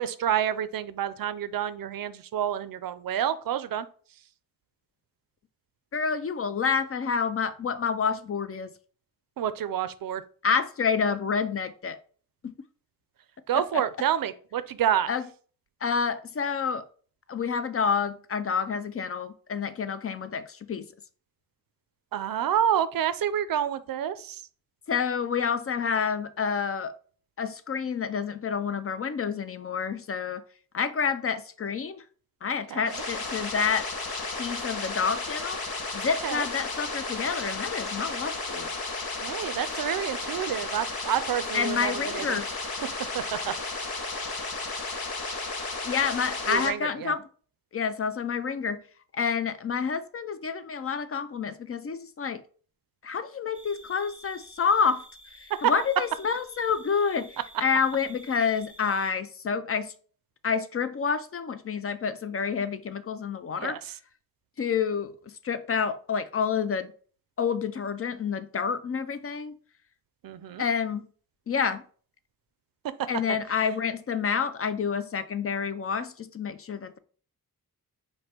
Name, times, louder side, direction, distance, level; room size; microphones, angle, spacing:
voice 1, 0.0-3.9 9.4-10.2 13.5-15.1 22.1-24.4 32.7-33.0 36.0-36.5 39.2-42.2 43.1-43.5 46.5-47.1 63.6-63.8 70.2-70.6, right 10 dB, 70° right, 0.5 m, -28 dB
voice 2, 5.9-8.7 10.4-12.0 12.4-12.5 13.7-13.8 15.1-15.2 15.8-16.8 17.3-20.9 24.9-26.9 27.4-30.4 30.7-32.0 32.4-33.9 34.4-35.6 35.9-38.7 41.5-42.5 44.8-45.1 45.8-47.2 47.7-48.8 49.1-52.4 53.0-55.0 55.4-59.9 60.4-63.8 64.6-66.9 67.4-69.6 70.6-71.1 71.5-71.8 73.1-77.0, left 6 dB, 40° left, 0.4 m, -28 dB
sound 1, 32.9-46.7, left 3 dB, 85° left, 1.2 m, -33 dB
sound 2, 53.5-59.1, right 1 dB, 5° right, 0.8 m, -51 dB
5.2 x 2.1 x 4.3 m
cardioid pair, 80°, 36 cm